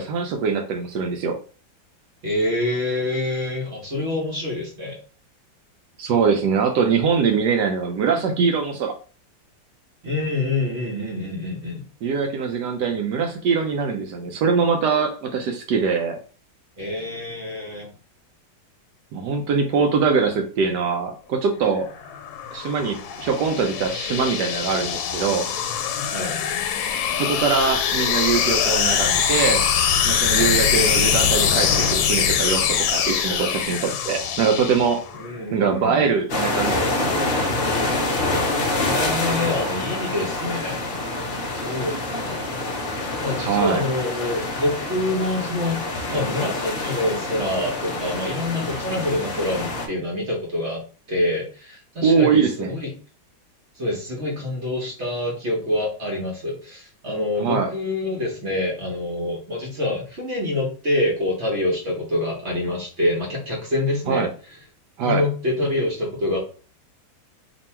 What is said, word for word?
さん色になったりもするんですよ。ええー、あ、それは面白いですね。そうですね。あと日本で見れないのは紫色の空。うんうんうんうんうんうんうん。夕焼けの時間帯に紫色になるんですよね。それもまた私好きで、えもう本当にポートダグラスっていうのは、こうちょっと島にひょこんと出た島みたいなのがあるんですけど、ー、はい。そこからみんな夕日をこう眺めて、まあ、その夕焼けの時間帯に帰ってくる船とかヨットとか一緒にこう写真撮って、なんかとても、うん。なんか映える時間ですよ。えー、あ、いいですね。そうですか。まあ、実はあの、はい。僕もその、まあ、紫の空とか、まあ、いろんなこうカラフルな空っていうのは見たことがあって、確かおお、いいにですね。すごい、そうです、すごい感動した記憶はあります。あの、僕はもですね、あの、まあ、実は船に乗ってこう旅をしたことがありまして、まあ、客客船ですい。はね。い。に乗っはい。て旅をしたことが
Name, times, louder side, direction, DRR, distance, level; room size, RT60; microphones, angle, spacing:
voice 1, 0.0-1.4 6.0-8.9 12.0-16.2 19.1-21.9 22.5-25.5 27.2-29.7 30.0-35.0 35.5-37.5 43.4-43.8 52.0-52.8 57.4-57.7 64.1-64.3 65.0-65.2, right 5 dB, 75° right, 4 dB, 1.1 m, -22 dB
voice 2, 2.2-5.0 10.0-11.8 16.8-17.9 26.1-26.4 30.3-30.5 35.1-36.1 38.8-40.8 41.6-42.0 42.2-42.7 43.2-45.8 46.1-50.8 51.1-52.9 53.8-64.3 65.0-66.4, left 1 dB, 45° right, -1 dB, 1.0 m, -26 dB
sound 1, 21.8-35.3, left 7 dB, 90° left, 1.4 m, -23 dB
sound 2, 36.3-49.9, left 2 dB, 70° left, 0.5 m, -26 dB
2.9 x 2.7 x 4.3 m, 0.39 s
omnidirectional pair, 2.1 m